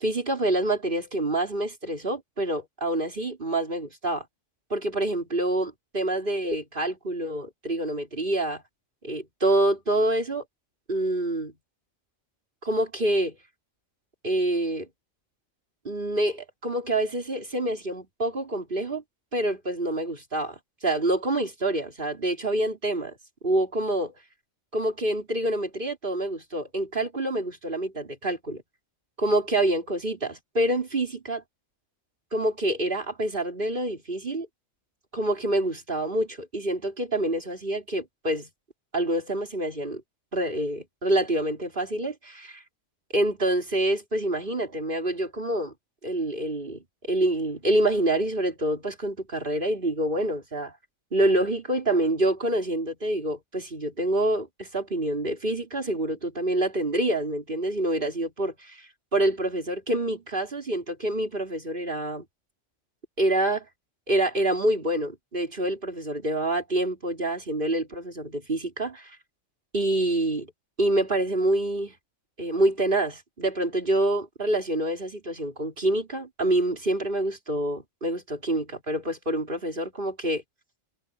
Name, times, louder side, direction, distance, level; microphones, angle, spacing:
voice 1, 0.0-4.2 4.7-8.6 9.0-10.4 10.9-11.5 12.6-13.4 14.2-14.9 15.8-19.0 19.3-20.5 20.8-23.1 23.4-24.1 24.7-28.6 29.2-31.4 32.3-34.5 35.1-38.5 38.9-40.0 40.3-42.6 43.1-45.7 46.0-50.7 51.1-58.9 59.1-62.2 63.2-63.6 64.1-69.2 69.7-70.5 70.8-71.9 72.4-80.4, right 1 dB, 45° right, 4.2 m, -27 dB
omnidirectional pair, 1.3 m